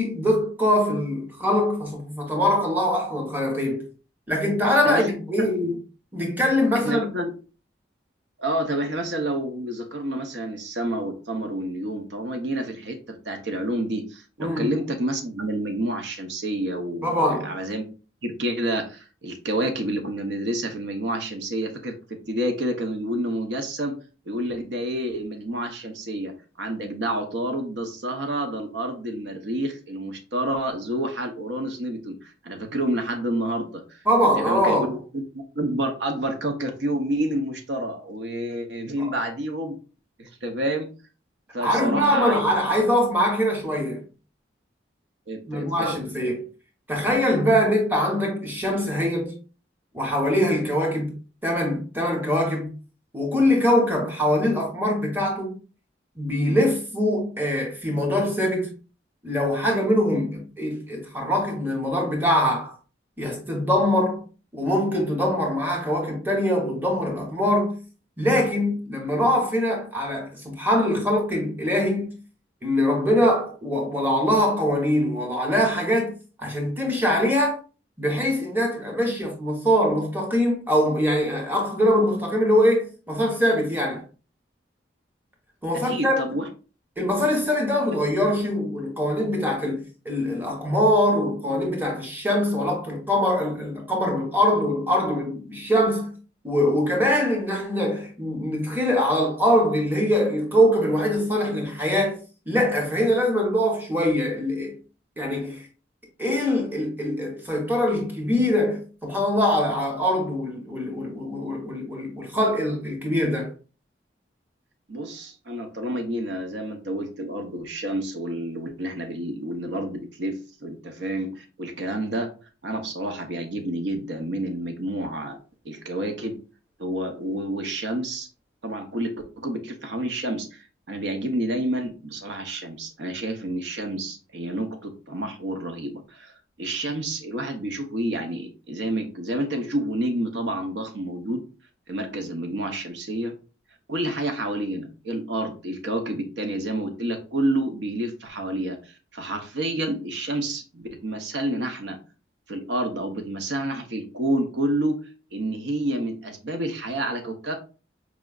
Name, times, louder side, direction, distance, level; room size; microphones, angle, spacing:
voice 1, 0.0-3.8 4.3-5.7 6.1-7.1 14.4-14.7 17.0-17.5 34.1-34.9 39.0-39.1 41.6-44.0 45.5-46.5 46.9-49.4 49.9-51.1 51.4-52.7 53.1-55.5 56.2-58.7 59.2-62.8 63.2-64.2 64.5-67.8 68.2-72.2 72.6-76.1 76.4-77.6 78.0-84.0 85.6-86.2 87.0-96.1 96.4-102.2 102.5-104.8 105.2-105.6 106.2-113.5, equal, 10° right, 0.9 m, -23 dB
voice 2, 5.4-5.8 6.7-7.3 8.4-17.9 18.2-34.0 34.3-39.8 40.2-40.9 41.5-42.4 45.3-46.0 85.7-86.5 114.9-122.3 122.6-125.4 125.6-126.4 126.8-128.3 128.6-130.5 130.9-136.3 136.6-141.4 141.9-143.3 143.9-148.8 149.1-152.0 152.5-155.0 155.3-157.6, right 1 dB, 75° right, 0.6 m, -29 dB
4.7 x 3.1 x 2.3 m
head